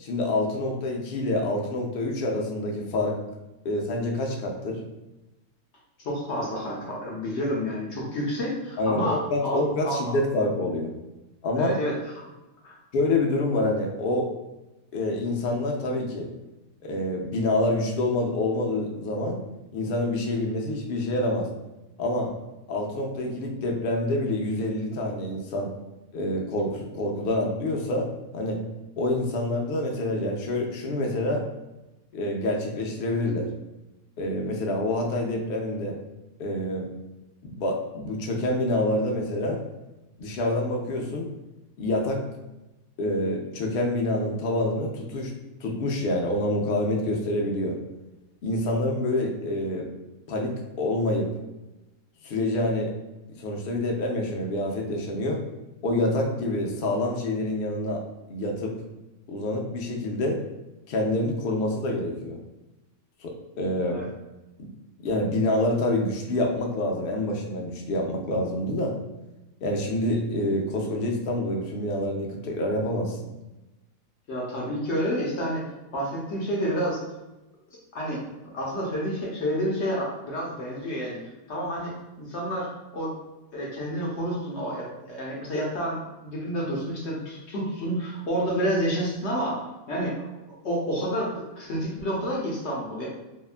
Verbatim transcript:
Şimdi altı nokta iki ile altı nokta üç arasındaki fark e, sence kaç kattır? Çok fazla kat fa- biliyorum yani çok yüksek Aynen o ama kat, a- o kat a- şiddet farkı oluyor. evet, Ama evet. şöyle bir durum var hani o e, insanlar tabii ki e, binalar güçlü olmadı, olmadığı zaman insanın bir şey bilmesi hiçbir işe yaramaz. Ama altı nokta ikilik depremde bile yüz elli tane insan e, korku, korkudan atlıyorsa hani o insanlarda da mesela yani şöyle, şunu mesela e, gerçekleştirebilirler. E, mesela o Hatay depreminde e, ba- bu çöken binalarda mesela dışarıdan bakıyorsun yatak e, çöken binanın tavanını tutuş, tutmuş yani ona mukavemet gösterebiliyor. İnsanların böyle e, panik olmayıp süreci hani sonuçta bir deprem yaşanıyor, bir afet yaşanıyor. O yatak gibi sağlam şeylerin yanına yatıp uzanıp bir şekilde kendilerini koruması da gerekiyor. So- e, Evet. Yani binaları tabii güçlü yapmak lazım. En başından güçlü yapmak lazımdı da. Yani şimdi e, koskoca İstanbul'da bütün binalarını yıkıp tekrar yapamazsın. Ya tabii ki öyle de işte hani bahsettiğim şey de biraz hani aslında söylediğin şey, söylediğimiz şey biraz benziyor yani. Tamam hani insanlar o e, kendini korusun o yat- yani mesela yatağın dibinde dursun işte tut- tutsun orada biraz yaşasın ama yani o o kadar k- kritik bir noktada ki İstanbul ya.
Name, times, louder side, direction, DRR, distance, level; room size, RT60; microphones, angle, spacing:
voice 1, 0.0-3.2 3.6-4.8 8.8-10.9 11.4-11.8 12.9-14.3 14.9-16.3 16.8-19.4 19.7-21.5 22.0-22.3 22.7-25.7 26.1-28.1 28.3-28.6 29.0-31.4 32.1-33.5 34.2-36.0 36.4-36.9 37.4-39.6 40.2-41.3 41.8-42.2 43.0-45.3 45.6-47.8 48.4-49.9 50.3-51.3 52.2-52.9 53.4-55.4 55.8-58.0 58.3-58.7 59.3-60.4 60.9-62.4 63.2-64.0 64.6-64.7 65.0-68.9 69.6-73.3, left 1 dB, 90° left, 0 dB, 0.5 m, -27 dB
voice 2, 6.0-9.6 9.8-10.0 11.6-12.2 12.6-12.8 63.8-64.1 74.3-75.6 75.9-77.0 77.9-78.2 78.5-81.2 81.5-83.1 83.5-90.3 90.6-93.1, equal, 60° left, -4 dB, 0.8 m, -29 dB
2.8 x 2.2 x 2.4 m, 1.0 s
omnidirectional pair, 1.5 m